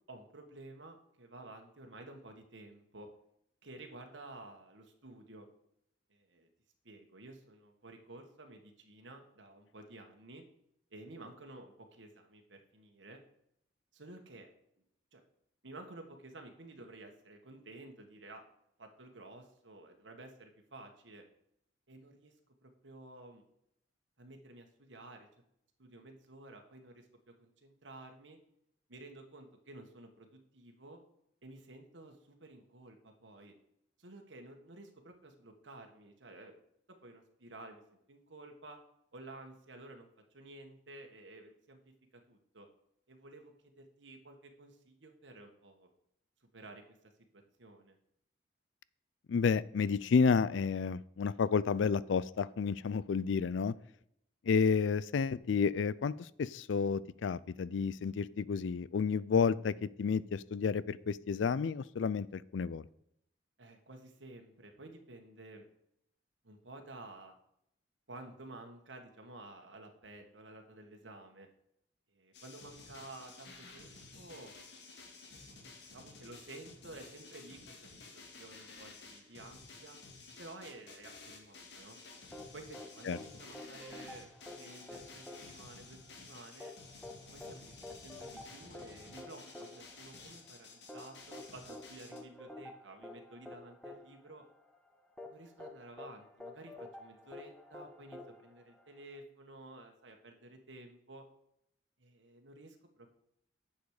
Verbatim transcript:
Ho un problema che va avanti ormai da un po' di tempo, che riguarda lo studio. Ehm, ti spiego: io sono fuori corso a medicina da un po' di anni e mi mancano pochi esami per finire, solo che cioè, mi mancano pochi esami, quindi dovrei essere contento, dire: "Ah, ho fatto il grosso e dovrebbe essere più facile." E non riesco proprio a mettermi a studiare, cioè studio mezz'ora, poi non riesco più a concentrarmi, mi rendo conto che non sono produttivo e mi sento super in colpa poi. Solo che non non riesco proprio a sbloccarmi, cioè, ehm, dopo è una spirale, mi sento in colpa, ho l'ansia, allora non faccio niente e e si amplifica tutto. E volevo chiederti qualche consiglio per un po' superare questa situazione. Beh, medicina è una facoltà bella tosta, cominciamo col dire, no, ehm, senti, ehm, quanto spesso ti capita di sentirti così? Ogni volta che ti metti a studiare per questi esami o solamente alcune vol Eh, quasi sempre. Poi dipende un po' da quanto manca, diciamo, a all'appello, alla data dell'esame. Ehm, quando manca tanto tempo, diciamo che lo sento, è sempre lì questa sensazione un po' di di ansia, però è è attenuata, no. Poi invece quando Certo. inizia a mancare niente, una settimana, due settimane, poi si amplifica sempre di più e mi blocco, cioè sono come paralizzato, vado a studiare in biblioteca, mi metto lì davanti al libro, non riesco ad andare avanti. Magari faccio mezz'oretta, poi inizio a prendere il telefono, ehm, sai, a perdere tempo e non riesco proprio.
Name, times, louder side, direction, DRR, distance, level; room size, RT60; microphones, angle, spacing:
voice 1, 0.1-3.1 3.6-5.5 6.1-6.5 6.8-10.4 10.9-13.2 13.9-14.5 15.1-15.2 15.6-18.4 18.8-21.2 21.9-22.3 22.6-23.4 24.2-25.3 25.8-27.0 27.4-28.4 28.9-31.0 31.4-33.5 34.0-36.5 37.0-37.8 38.1-38.8 39.1-40.1 40.3-41.8 42.3-42.7 43.1-45.9 46.5-47.1 47.6-48.0 63.6-65.7 66.4-67.3 68.1-71.5 72.1-74.5 75.9-78.1 78.4-80.0 80.4-82.0 82.5-86.7 87.3-87.6 87.9-94.4 95.3-101.2 102.0-103.1, right 2 dB, 90° right, 3 dB, 1.6 m, -52 dB
voice 2, 49.3-53.8 54.5-62.9 83.1-83.2, left 5 dB, 90° left, 19 dB, 0.4 m, -31 dB
sound 1, 72.3-92.2, left 3 dB, 65° left, 2.1 m, -53 dB
sound 2, 82.3-99.2, left 1 dB, 5° left, 1.2 m, -50 dB
10.5 x 7.3 x 4.9 m, 0.76 s
head